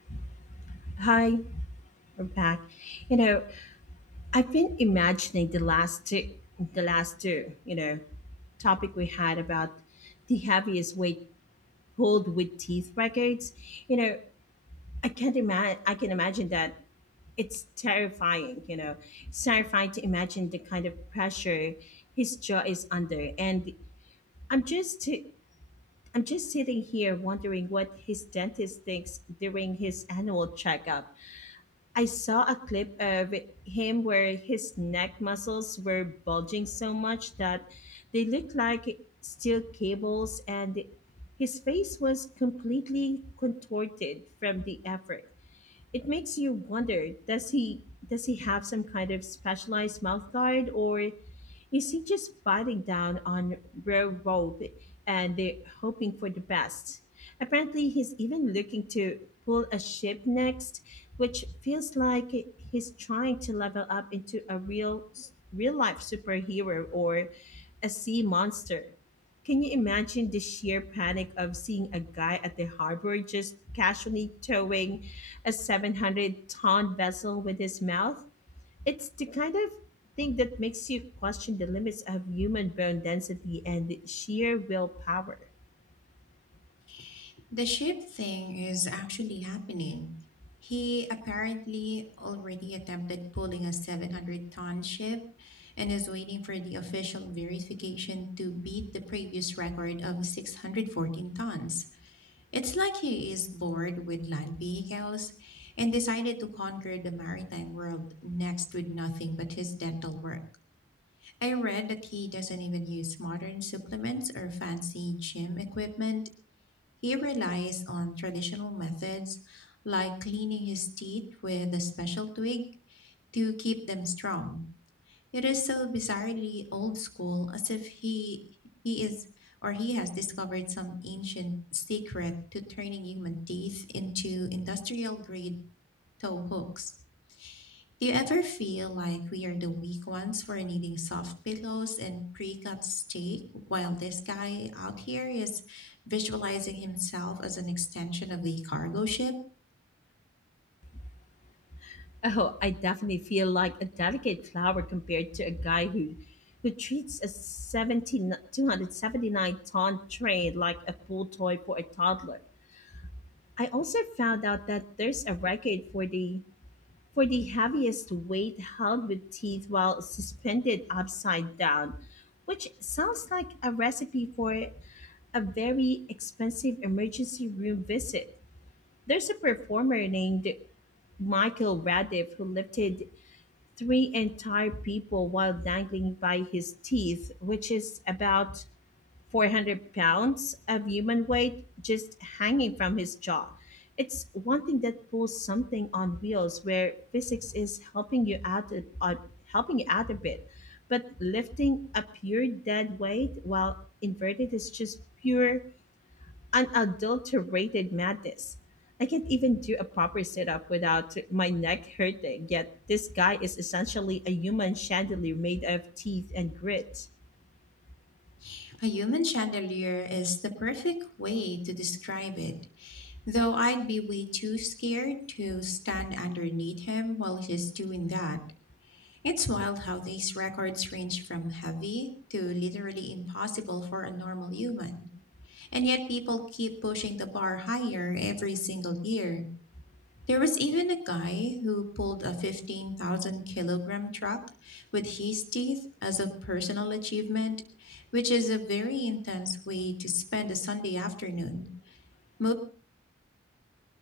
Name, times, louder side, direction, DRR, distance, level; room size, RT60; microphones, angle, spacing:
voice 1, 0.7-1.6 2.2-3.7 4.3-6.3 6.6-8.0 8.6-9.7 10.0-11.1 12.0-14.2 15.0-16.7 17.4-23.7 24.5-25.2 26.1-29.0 29.4-31.6 31.9-38.9 39.2-40.8 41.4-45.2 45.9-47.8 48.1-51.1 51.7-54.7 55.1-59.2 59.5-62.4 62.7-68.9 69.4-78.2 78.9-79.7 80.2-85.4 151.8-156.2 156.6-162.4 163.6-166.4 167.2-171.9 172.5-178.3 179.1-180.5 181.2-183.1 183.8-188.6 189.3-191.5 191.8-199.2 199.5-203.7 204.0-204.9 205.2-205.6 206.5-208.5 209.0-217.1, left 2 dB, 40° left, 10 dB, 1.4 m, -30 dB
voice 2, 86.9-90.1 90.6-95.2 95.8-98.8 99.1-101.8 102.5-110.4 111.4-116.2 117.0-122.6 123.3-124.6 125.3-128.4 128.8-129.1 129.6-135.6 136.2-136.9 137.4-137.7 138.0-143.4 143.7-149.3 218.4-222.5 222.8-228.4 229.2-234.9 235.6-239.5 240.3-244.4 244.7-245.7 246.0-247.6 247.8-251.7 252.4-252.5, left 2 dB, 90° left, 9 dB, 3.4 m, -32 dB
23.5 x 20.5 x 2.6 m, 0.37 s
head